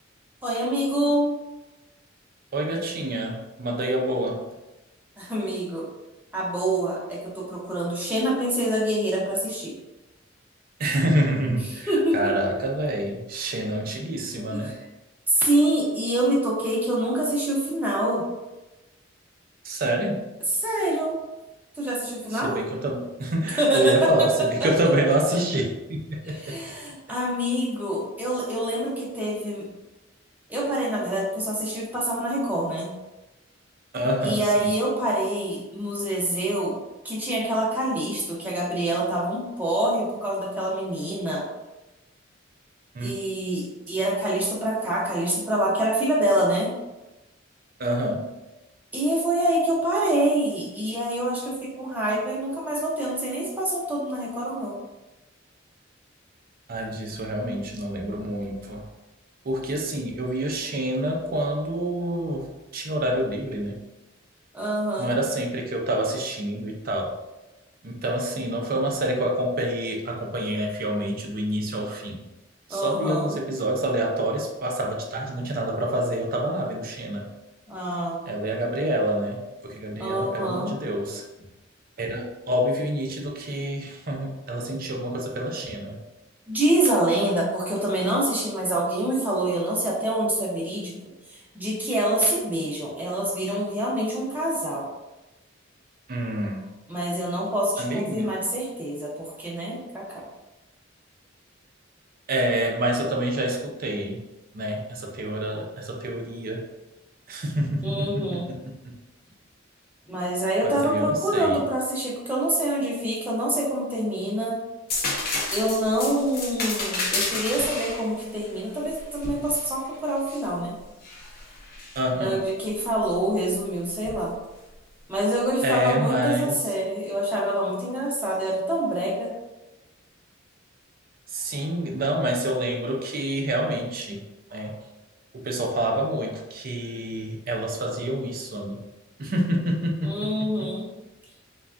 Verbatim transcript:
Oi, amigo. Oi, gatinha. Mandei a boa. Amigo, a boa é que eu tô procurando Xena Princesa Guerreira pra assistir. Caraca, velho. Xena antiguíssima, né? Sim, e eu me toquei que eu nunca assisti o final. Sério? Sério? Tu já assistiu o Você vê que final? eu também. Eu ia falar, você vê que eu também não assisti. Amigo, eu, eu lembro que teve. Eu parei, na verdade, porque eu só assisti o que passava na Record, né? E Aham, aí sim. eu parei no Zezéu que tinha aquela Calisto, que a Gabriela tava um porre por causa daquela menina. Hum, E, e era Calisto pra cá, Calisto pra lá, que era a filha dela, né? Aham. E foi aí que eu parei. E aí eu acho que eu fiquei com raiva e nunca mais voltei. Eu não sei nem se passou todo na Record ou não. Ah, disso eu realmente não lembro muito. Porque assim, eu via Xena quando tinha horário livre, né? Não era Aham. sempre que eu tava assistindo e tal. Então, assim, não foi uma série que eu acompanhei, acompanhei, né, fielmente do início ao fim. Só vi alguns Aham. episódios aleatórios, passava de tarde, não tinha nada pra fazer, eu tava lá vendo Xena. Ah. Ela e a Gabriela, né? Porque a Gabriela, pelo amor de Aham. Deus, era óbvio e nítido que ela sentia alguma coisa pela Xena. Diz a lenda, porque eu também não assisti, mas alguém me falou, e eu não sei até onde isso é verídico, de que elas se beijam. Elas viram realmente um casal. Hum, Mas eu não posso te amigo. confirmar de certeza, porque, né, Cacá? É, mas eu também já escutei, né, essa teoria, essa teoria. Uhum. Mas aí eu Mas tava eu não procurando pra sei. assistir, porque eu não sei onde fica, eu não sei como termina. Eu não. Eu queria saber como que termina. Talvez também possa só procurar o final, né? Pra Aham. ver quem falou, resumiu, sei lá. Mas eu gostava É, muito dessa mas série. Eu achava ela muito engraçada. Era tão brega. sim, não, mas eu lembro que realmente, né, o pessoal falava muito que elas faziam isso, né? Uhum.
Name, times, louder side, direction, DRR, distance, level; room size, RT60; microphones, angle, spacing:
voice 1, 0.4-1.3 5.2-5.9 6.3-9.7 11.5-11.6 11.9-12.3 14.5-14.8 15.3-18.2 20.6-21.2 21.8-22.6 23.6-24.3 26.3-29.7 30.5-32.9 34.2-36.8 37.0-41.4 43.0-46.7 48.9-54.8 64.5-65.2 72.7-73.3 77.7-78.3 80.0-80.8 86.5-90.9 91.3-94.9 96.9-100.2 107.8-108.5 110.1-114.6 115.5-120.8 122.1-124.3 125.1-129.3 140.0-140.9, right 1 dB, 10° right, -5 dB, 0.7 m, -26 dB
voice 2, 2.5-4.4 10.8-14.8 19.6-20.2 22.3-26.6 33.9-34.7 42.9-43.1 47.8-48.3 56.7-58.9 59.4-63.8 65.0-67.1 67.8-72.2 72.7-77.3 78.3-81.2 82.0-86.0 96.1-96.6 97.8-98.3 102.3-104.2 104.5-106.7 107.3-108.9 110.6-111.6 122.0-122.4 125.6-126.5 131.3-134.2 134.5-134.8 135.3-138.8 139.2-140.7, right 1 dB, 50° right, 1 dB, 0.5 m, -27 dB
sound 1, 114.9-120.5 121.0-122.0 124.0-124.2, left 3 dB, 50° left, 0.6 m, -31 dB
3.3 x 2.3 x 2.5 m, 1.0 s
head